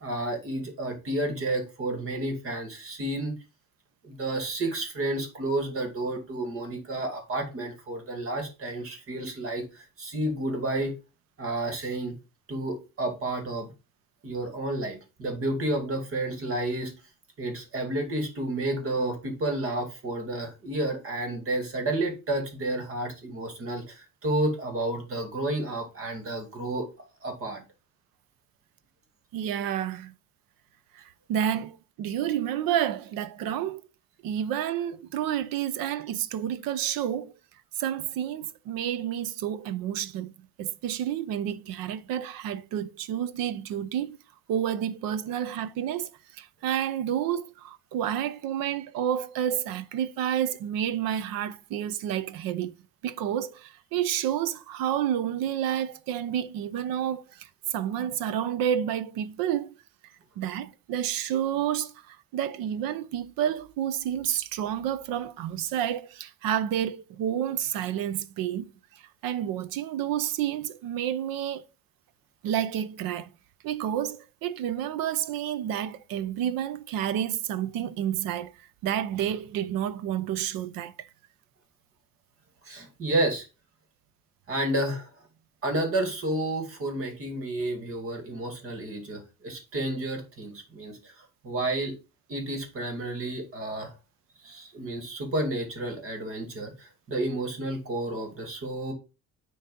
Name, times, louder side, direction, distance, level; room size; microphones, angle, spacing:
voice 1, 0.0-3.3 4.0-10.9 11.4-12.2 12.5-13.7 14.2-16.9 17.4-26.9 27.2-27.6 82.6-83.5 84.5-85.1 85.6-91.9 92.3-93.9 94.4-98.9, right 1 dB, 40° right, 2.2 m, -31 dB
voice 2, 29.3-30.1 30.9-33.9 34.2-37.3 37.8-44.2 44.5-52.7 53.0-59.7 60.4-71.7 72.4-73.3 73.6-81.1, right 10 dB, 90° right, 0.8 m, -30 dB
9.3 x 3.1 x 5.3 m
cardioid pair, 155°, 34 cm